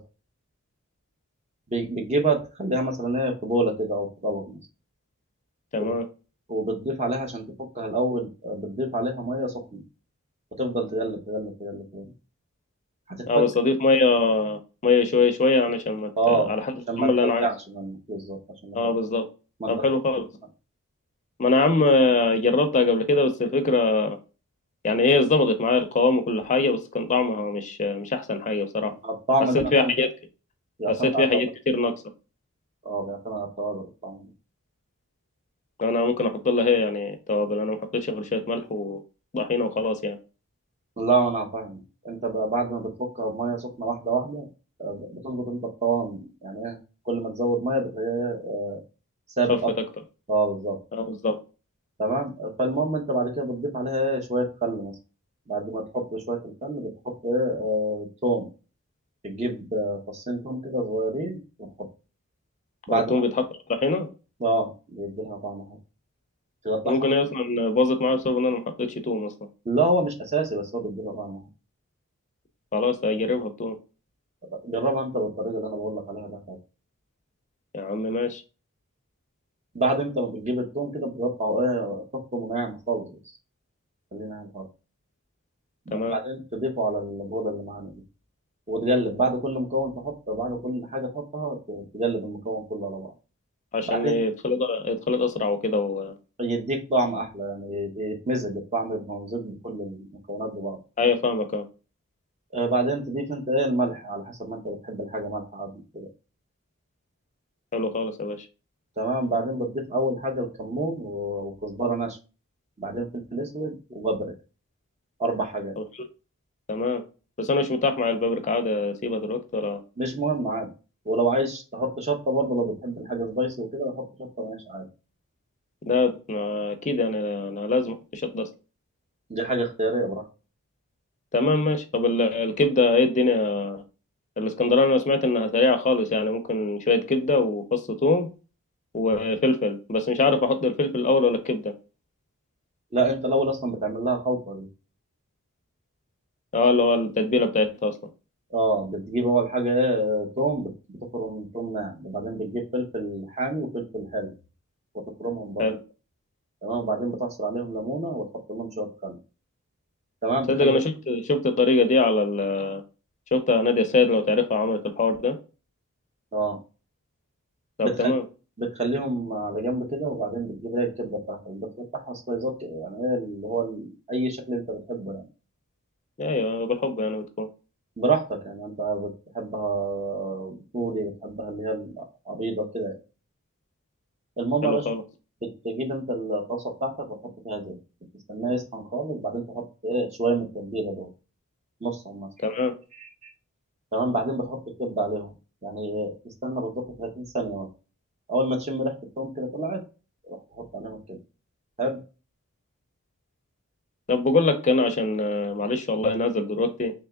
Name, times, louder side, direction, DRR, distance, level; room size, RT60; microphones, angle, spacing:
voice 1, 1.7-4.6 5.8-5.9 6.5-7.4 7.7-9.8 10.6-12.1 13.1-13.4 16.2-16.5 16.9-17.1 17.4-18.8 19.6-20.0 29.0-29.9 30.8-31.2 32.8-34.3 41.0-44.5 44.8-46.8 47.1-48.8 49.4-49.7 50.3-50.8 52.0-54.9 55.5-58.5 59.2-61.9 62.9-63.1 64.4-65.8 66.6-67.0 69.6-71.5 74.5-76.6 79.7-83.2 84.1-84.7 85.9-88.0 88.7-93.1 93.9-94.2 96.4-100.8 102.5-106.1 109.0-112.2 112.8-114.3 115.2-115.8 120.0-120.7 121.1-124.9 129.3-130.3 142.9-144.7 148.5-154.3 154.9-155.7 156.6-159.2 160.2-160.8 166.3-166.6 167.8-168.1 168.6-175.3 178.0-183.0 184.4-184.9 185.4-187.2 187.4-187.8 188.3-191.1 191.8-192.3 193.0-193.3 193.9-195.3 195.6-196.1 196.4-197.7 198.3-199.8 200.2-201.2 201.8-202.0, right 2 dB, 30° right, 3 dB, 0.7 m, -28 dB
voice 2, 5.7-6.0 13.3-17.5 18.7-19.3 19.7-20.3 21.4-24.2 24.8-28.9 29.5-30.1 30.9-31.9 35.8-39.0 39.3-40.2 49.5-49.6 50.9-51.4 62.9-63.3 63.7-64.1 66.8-69.3 72.7-73.8 77.7-78.4 85.9-86.2 93.7-96.1 101.0-101.6 107.7-108.4 115.8-115.9 116.7-117.0 117.4-119.8 125.9-128.5 131.3-133.8 134.4-138.3 138.9-141.7 146.5-147.9 155.6-155.8 160.5-162.8 163.3-165.4 167.8-168.2 176.2-177.5 184.6-185.0 192.4-192.7 204.1-206.9, left 3 dB, 35° left, 8 dB, 0.5 m, -23 dB
3.5 x 2.8 x 3.4 m, 0.32 s
head